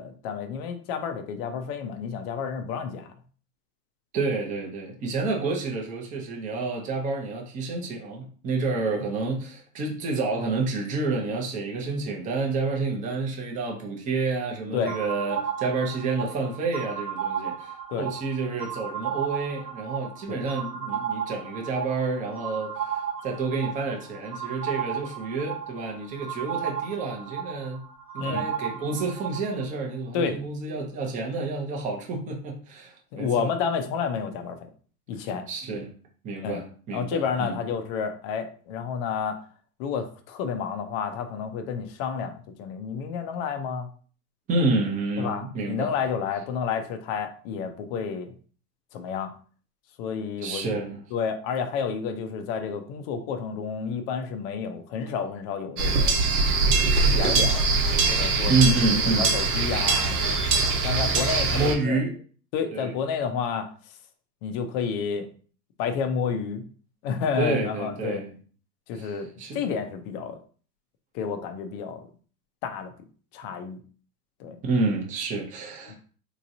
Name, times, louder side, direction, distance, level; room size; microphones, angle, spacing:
voice 1, 0.0-3.1 14.7-14.9 17.9-18.1 20.3-20.4 28.2-28.4 30.1-30.4 33.1-34.7 35.1-35.4 36.4-36.6 36.9-39.4 39.8-43.9 45.2-48.3 48.9-49.3 50.0-50.8 51.1-56.2 56.9-57.6 58.1-62.0 62.5-63.7 64.4-65.3 65.8-66.6 67.0-68.2 68.9-70.4 71.1-72.0 72.6-72.9 73.3-73.8 74.4-74.6 75.9-76.0, left 6 dB, 35° left, 0.5 m, -30 dB
voice 2, 4.1-27.8 28.1-33.5 35.5-35.9 36.2-37.6 44.5-45.9 50.4-51.0 58.5-59.3 61.5-62.2 62.7-62.9 67.3-68.3 68.9-69.6 74.6-76.0, right 3 dB, 15° right, 0.6 m, -29 dB
sound 1, 14.9-29.6, right 8 dB, 85° right, 1.0 m, -34 dB
sound 2, 55.8-61.7, right 3 dB, 65° right, 1.1 m, -22 dB
3.7 x 3.0 x 2.6 m
hypercardioid pair, 130°, 49 cm